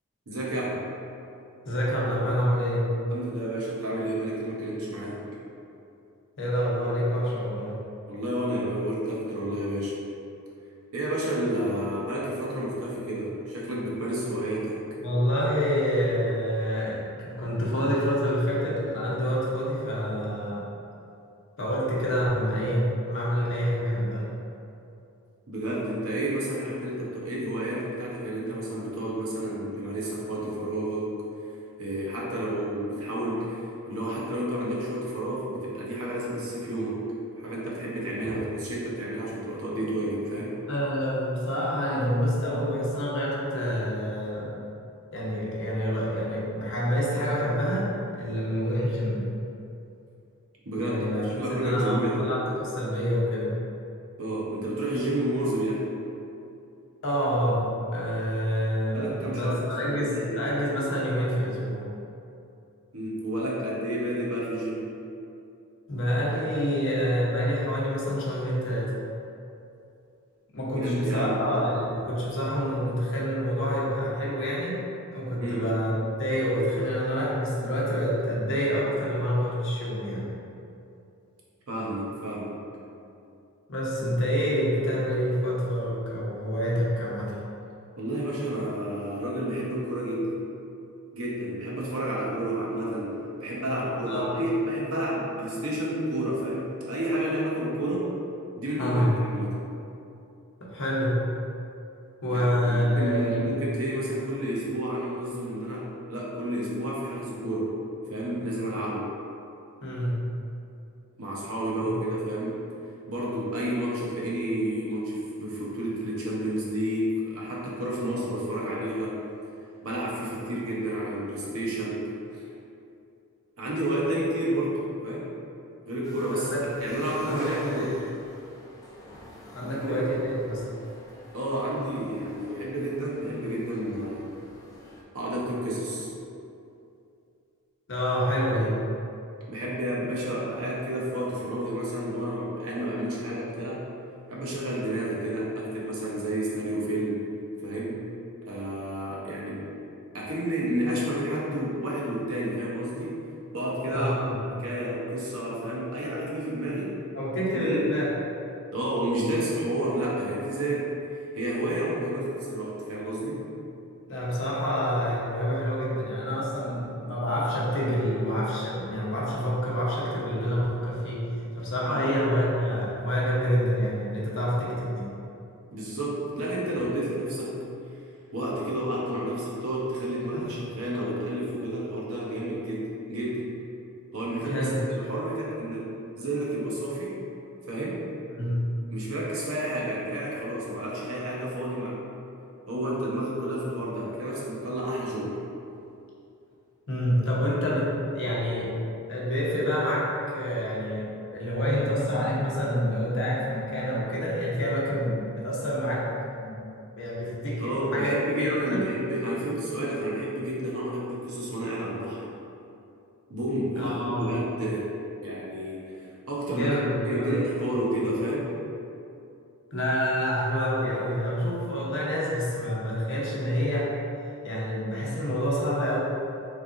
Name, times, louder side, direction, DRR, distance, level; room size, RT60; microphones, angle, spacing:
voice 1, 0.3-0.8 3.1-5.2 8.1-9.9 10.9-14.8 25.5-31.1 31.8-33.6 33.9-37.0 37.4-40.6 50.7-52.3 54.2-55.9 58.9-60.4 62.9-64.9 70.7-71.4 75.4-75.7 81.7-82.6 88.0-90.4 91.1-98.1 98.6-99.6 102.3-107.7 108.1-109.1 111.2-112.6 113.1-119.2 119.8-122.0 122.3-122.4 123.6-125.3 125.9-126.5 126.8-128.0 129.6-130.0 131.3-134.3 135.1-136.1 139.5-143.9 144.3-147.3 147.6-148.0 148.4-149.7 150.1-153.2 153.5-154.1 154.5-157.1 157.5-157.9 158.7-163.5 171.9-172.1 175.7-177.6 178.3-183.5 184.1-187.2 187.7-188.1 188.9-192.0 192.7-195.4 207.6-212.3 213.3-214.9 215.2-216.7 217.0-218.5, right 1 dB, 70° right, -5 dB, 0.8 m, -30 dB
voice 2, 1.6-2.9 6.4-7.7 15.0-20.7 21.6-24.3 38.2-38.4 40.7-44.6 45.1-47.9 48.2-49.2 50.8-51.2 51.5-53.6 57.0-61.9 65.9-68.9 70.5-74.8 75.1-80.3 83.7-87.4 94.0-94.3 98.8-99.1 100.7-101.2 102.2-103.5 109.8-110.2 111.8-112.0 126.3-126.6 127.2-127.9 129.5-130.7 137.9-138.8 153.9-154.4 157.1-158.2 164.1-171.3 171.6-175.1 180.3-180.4 184.4-184.8 188.4-188.6 196.9-198.8 199.1-206.1 206.4-206.7 207.0-208.8 213.8-214.4 216.5-217.4 219.7-223.9 224.4-226.0, equal, 60° left, -5 dB, 0.8 m, -27 dB
sound 1, 126.0-135.0, equal, 15° left, 0.4 m, -47 dB
3.6 x 3.3 x 2.5 m, 2.6 s
head